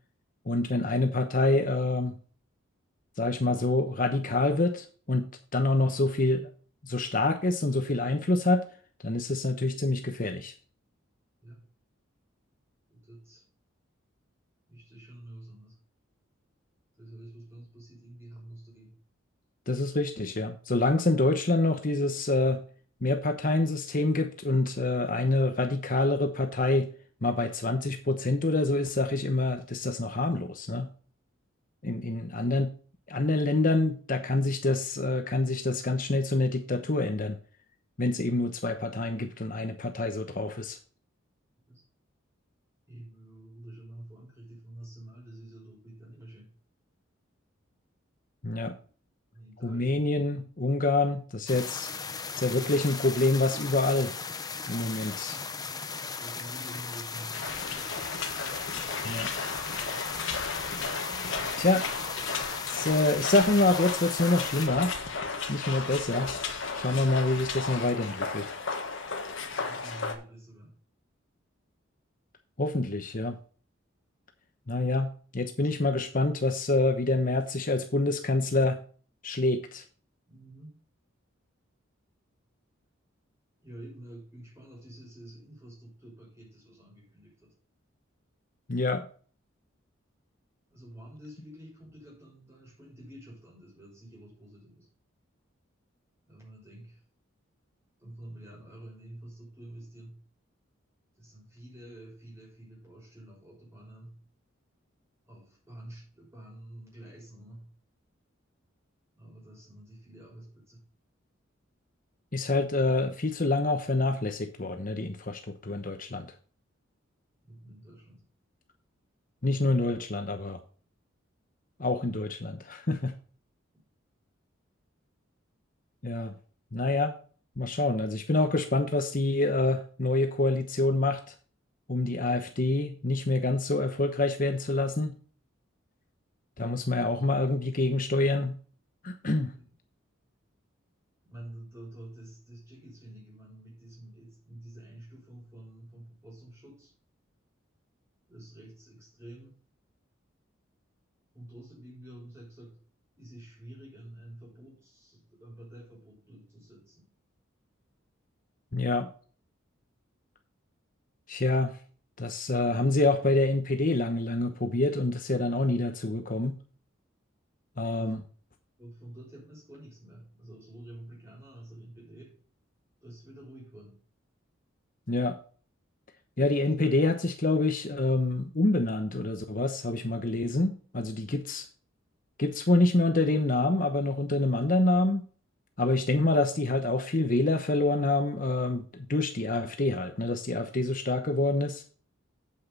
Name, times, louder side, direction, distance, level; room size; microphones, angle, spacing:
voice 1, 0.5-2.1 3.2-5.3 5.5-6.5 6.8-8.6 9.0-10.5 19.7-22.6 23.0-26.9 27.2-30.9 31.8-32.7 33.1-37.4 38.0-40.8 48.4-48.8 49.6-51.9 52.3-54.1 54.7-55.4 59.0-59.3 61.6-61.9 62.7-64.9 65.5-66.3 66.7-68.5 72.6-73.4 74.7-78.8 79.2-79.8 88.7-89.1 112.3-116.3 119.4-120.6 121.8-123.1 126.0-126.3 126.7-127.1 127.6-131.3 131.9-135.1 136.6-138.5 139.0-139.5 158.7-159.1 161.3-161.7 162.2-166.5 167.8-168.2 175.1-175.4 176.4-181.7 182.4-185.2 185.8-191.8, left 2 dB, 45° left, 1.0 m, -26 dB
voice 2, 12.9-13.5 14.7-15.8 17.0-19.0 41.7-41.8 42.9-46.5 49.3-50.0 52.5-52.8 54.7-55.1 56.2-58.1 69.3-70.8 75.5-75.7 80.3-80.8 83.6-87.6 90.7-94.9 96.3-97.0 98.0-100.2 101.2-104.2 105.3-107.7 109.1-110.9 117.4-118.3 122.0-122.2 139.5-139.7 141.2-146.9 148.3-149.6 151.3-152.8 153.2-157.1 167.9-168.2 168.8-172.4 173.0-174.0, right 1 dB, 15° right, 6.1 m, -48 dB
sound 1, 51.5-64.7, left 5 dB, 20° left, 0.7 m, -37 dB
sound 2, 57.3-70.2, left 4 dB, 70° left, 1.6 m, -34 dB
8.5 x 8.4 x 4.1 m
head